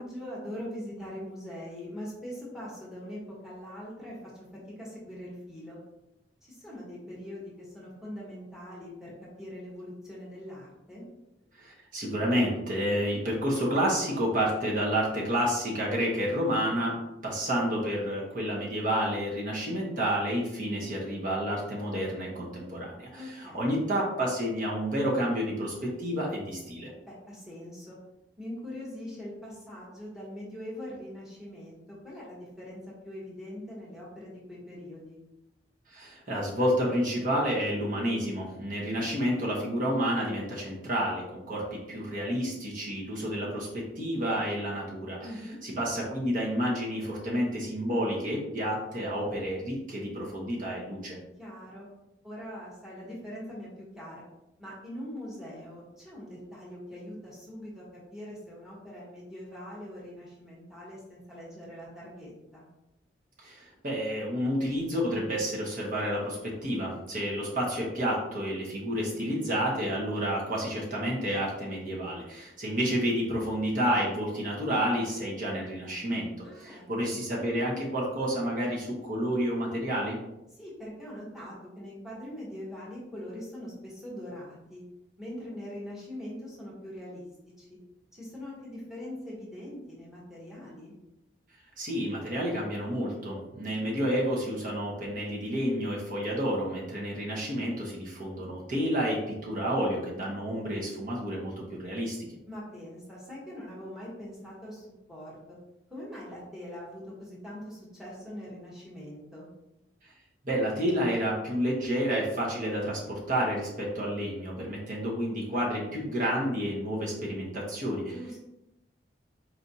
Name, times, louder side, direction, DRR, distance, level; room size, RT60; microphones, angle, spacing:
voice 1, 0.0-4.2 4.8-5.8 6.4-9.1 9.4-11.0 23.2-23.7 27.3-28.0 28.4-35.2 45.2-45.6 51.4-51.9 52.2-54.2 54.6-57.8 58.1-62.6 76.4-77.2 80.6-84.8 85.2-87.3 87.6-87.8 88.1-90.9 93.9-94.2 102.5-105.6 105.9-109.5 118.1-118.4, left 1 dB, 5° right, -6 dB, 1.1 m, -42 dB
voice 2, 11.5-17.0 17.2-26.9 35.9-51.2 63.4-80.2 91.8-102.2 110.0-110.1 110.4-118.1, equal, 50° right, -4 dB, 1.0 m, -30 dB
4.3 x 3.3 x 2.7 m, 0.91 s
head